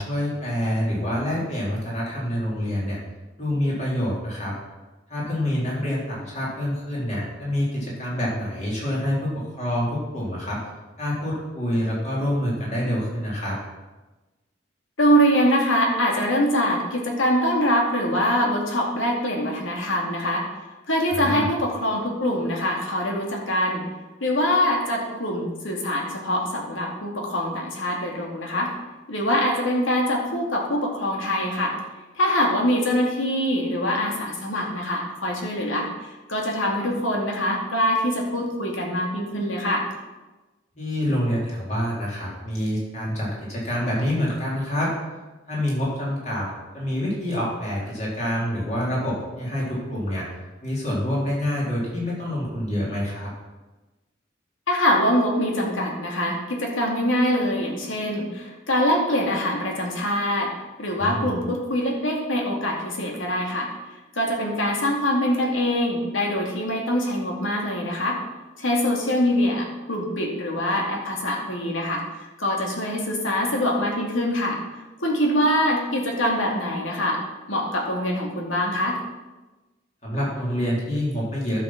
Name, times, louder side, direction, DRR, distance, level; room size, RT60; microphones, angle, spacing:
voice 1, 0.0-3.0 3.4-4.5 5.1-10.6 11.0-13.6 21.1-21.5 40.8-44.9 45.5-46.5 46.7-50.2 50.6-53.3 61.0-61.3 80.0-81.6, equal, 35° left, -5 dB, 3.9 m, -26 dB
voice 2, 15.0-20.4 20.9-23.8 24.2-28.7 29.1-31.7 32.1-39.8 54.7-60.5 60.8-63.7 64.1-68.2 68.6-72.0 72.4-74.6 75.0-77.2 77.5-79.0, equal, 85° left, 0 dB, 2.4 m, -24 dB
11.5 x 6.3 x 6.0 m, 1.1 s
head